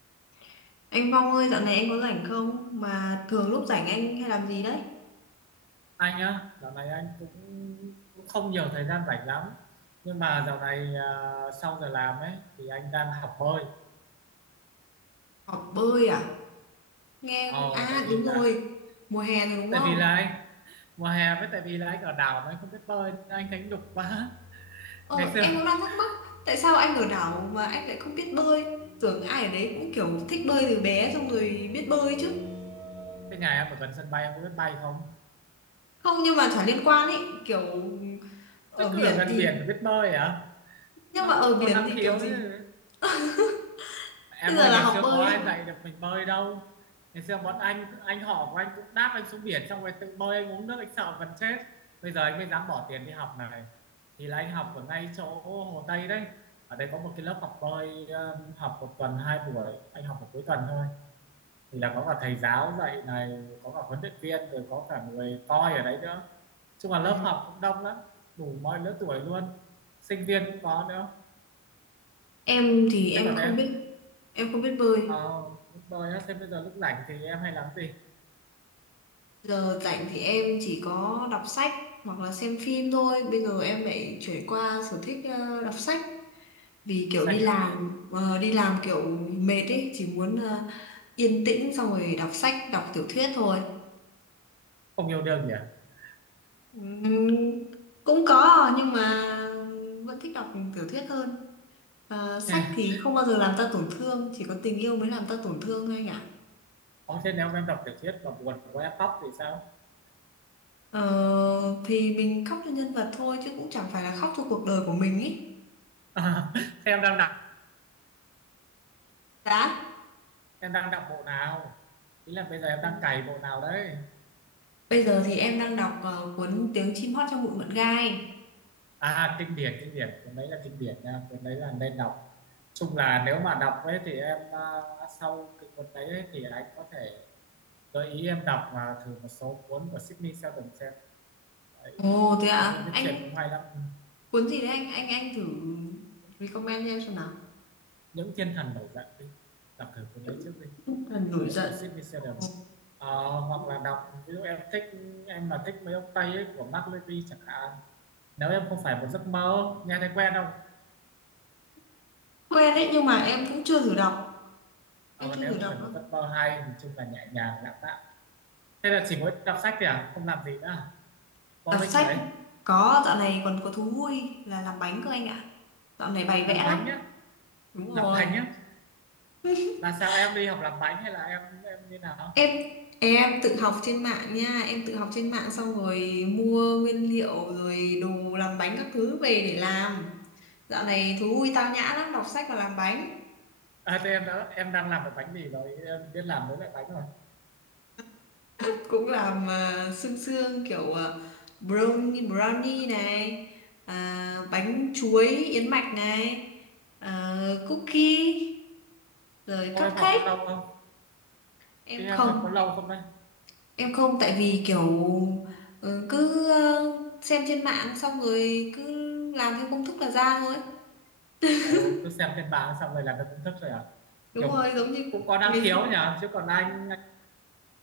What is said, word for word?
Anh Phong ơi, dạo này anh có rảnh không? Mà thường lúc rảnh anh hay làm gì đấy? Anh á, dạo này anh cũng cũng không nhiều thời gian rảnh lắm, nhưng mà dạo này à, sau giờ làm ấy thì anh đang học bơi. Học bơi à? Nghe... Ồ, tại À vì đúng là rồi, mùa hè rồi đúng tại vì là không? anh mùa hè với tại vì là anh ở đảo mà anh không biết bơi nên anh thấy nhục quá. Ngày Ờ, xưa em cũng đang thắc mắc. Tại sao anh ở đảo mà anh lại không biết bơi? Tưởng ai ở đấy cũng kiểu thích bơi từ bé xong rồi biết bơi chứ. cái nhà em ở gần sân bay, em có biết bay không? Không, nhưng mà chả liên quan ý. Kiểu Chứ ở cứ ở biển gần biển thì... mà biết bơi à? Nhưng mà Nó ở cũng có biển năng thì kiểu khiếu gì? chứ. Bây Em giờ ơi, là ngày học xưa có bơi ai á. dạy được mình bơi đâu. Ngày xưa bọn anh anh họ của anh cũng đáp anh xuống biển xong rồi tự bơi, anh uống nước anh sợ gần chết. Bây giờ anh mới dám bỏ tiền đi học này. Thì là anh học ở ngay chỗ Hồ Tây đấy. Ở đây có một cái lớp học bơi, um, học một tuần hai buổi, anh học một cuối tuần thôi. Thì là có cả thầy giáo dạy này, có cả huấn luyện viên, rồi có cả người coi ở đấy nữa. Chung là lớp học cũng đông lắm, đủ mọi lứa tuổi luôn, sinh viên cũng có nữa. Em thì Thế em còn không em? biết, em không biết bơi. Ờ, biết bơi á, thế bây giờ lúc rảnh thì em hay làm gì? Giờ rảnh thì em chỉ có đọc sách hoặc là xem phim thôi. Bây giờ em lại chuyển qua sở thích ờ, đọc sách. Vì kiểu đi Sách. làm ờ, đi làm kiểu mệt ấy, chỉ muốn ờ, yên tĩnh xong rồi đọc sách, đọc tiểu thuyết thôi. Không yêu đương nhỉ? Ừm, cũng có nhưng mà vẫn thích đọc tiểu thuyết hơn. Ờ, sách thì không bao giờ làm ta tổn thương, chỉ có tình yêu mới làm ta tổn thương thôi anh ạ. Ồ, thế nếu em đọc tiểu thuyết mà buồn quá em khóc thì sao? Ờ, thì mình khóc cho nhân vật thôi chứ cũng chẳng phải là khóc cho cuộc đời của mình ý. À, thế em đang đọc Đã. em đang đọc bộ nào? Ý là bây giờ em đang cày bộ nào đấy? Bây giờ thì em đang đọc ờ, cuốn Tiếng chim hót trong bụi mận gai. À, kinh điển, kinh điển, cuốn đấy là kinh điển nha, cuốn đấy là nên đọc. Chung là nếu mà đọc ấy thì em, à, sau cái cuốn đấy ấy, thì anh có thể gợi ý em đọc mà thử một số cuốn của Sidney Sheldon xem. Đấy, Ồ thế cuốn đấy ạ, viết truyện anh cũng hay lắm. cuốn gì đấy anh anh anh thử recommend cho em xem nào. Những thiên thần nổi giận đi, đọc thử cuốn đấy trước đi, Thần nổi của giận. Sidney Sheldon. Ờ, hoặc là đọc, ví dụ em thích, em mà thích mấy ông Tây ấy, của Mark Levy chẳng hạn. Nếu em không phải một giấc mơ, nghe thấy quen không? Quen đấy nhưng mà em cũng chưa thử đọc. Em Ờ, chưa nếu thử không đọc phải một đâu. giấc mơ hay thì chung là nhẹ nhàng lãng mạn. Thế là chỉ mỗi đọc sách thôi à, không làm gì nữa à? Đọc Boring sách đấy. có, dạo này còn có thú vui là làm bánh cơ anh ạ. Dạo này bày vẽ Làm bánh lắm. nhá, Đúng làm rồi. bánh nhá. Là sao, em đi học làm bánh hay là em em như nào? Em em tự học trên mạng nha, em tự học trên mạng xong rồi mua nguyên liệu rồi đồ làm bánh các thứ về để làm. Dạo này thú vui tao nhã lắm, đọc sách và làm bánh. À, thế em đã em đang làm được bánh gì rồi, em biết làm mấy loại bánh rồi? Cũng làm uh, sương sương kiểu uh, brownie, brownie này, à, bánh chuối yến mạch này, à, cookie, rồi Ôi, em học có cupcake. lâu không? Thế Em em học có không, lâu không đây? em không tại vì kiểu ừ, cứ ờ, xem trên mạng xong rồi cứ làm theo công thức là ra thôi. Ồ, cứ xem trên mạng xong rồi làm được công thức rồi à? Đúng Kiểu rồi, giống như cũng có năng khiếu ngày nhỉ, chứ còn anh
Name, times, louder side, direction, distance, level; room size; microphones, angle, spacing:
voice 1, 0.9-4.9 15.5-16.3 17.2-18.6 19.1-20.0 25.1-28.7 29.0-32.4 36.0-38.3 38.7-39.5 41.1-42.4 43.0-44.1 44.5-45.5 67.0-67.2 72.5-73.8 74.4-75.1 79.4-86.1 86.9-93.7 96.7-97.6 98.1-101.4 102.1-106.3 110.9-115.4 119.4-119.8 122.8-123.0 124.9-128.2 142.0-143.2 144.3-146.1 146.4-147.3 150.2-150.5 150.9-151.8 152.4-152.5 153.6-153.7 162.5-164.2 165.2-165.9 171.7-172.3 172.7-175.4 176.0-176.8 177.7-178.3 179.4-180.3 182.4-182.7 183.0-190.1 190.7-193.1 198.6-203.4 203.9-206.5 207.0-208.5 209.5-210.3 211.9-212.4 213.8-220.6 221.4-221.9 224.3-225.1 225.5-225.9, left 3 dB, 60° left, 0.9 m, -26 dB
voice 2, 6.0-9.6 10.0-13.7 17.5-18.5 19.7-26.0 33.3-35.2 38.8-40.9 41.2-42.6 44.3-46.6 47.1-51.7 52.0-53.7 54.2-56.3 56.7-60.9 61.7-66.3 66.8-68.0 68.4-69.6 70.1-71.2 73.2-73.7 75.1-77.9 87.3-87.8 95.0-95.7 96.0-96.1 102.5-103.0 107.1-109.6 116.2-117.3 120.6-121.7 122.3-124.1 129.0-132.2 132.8-137.3 137.9-141.0 141.8-142.0 142.6-144.0 148.1-149.3 149.8-150.7 151.4-152.5 153.0-157.8 158.4-160.6 165.2-168.0 168.8-170.9 171.7-172.3 176.5-177.0 177.9-178.5 179.8-182.4 193.9-197.1 209.7-210.8 212.0-213.1 221.7-223.9 224.4-224.9 225.1-227.0, right 7 dB, 45° right, 0.3 m, -31 dB
sound 1, 23.4-33.6, left 1 dB, 15° right, 3.0 m, -46 dB
12.0 x 4.8 x 5.7 m
head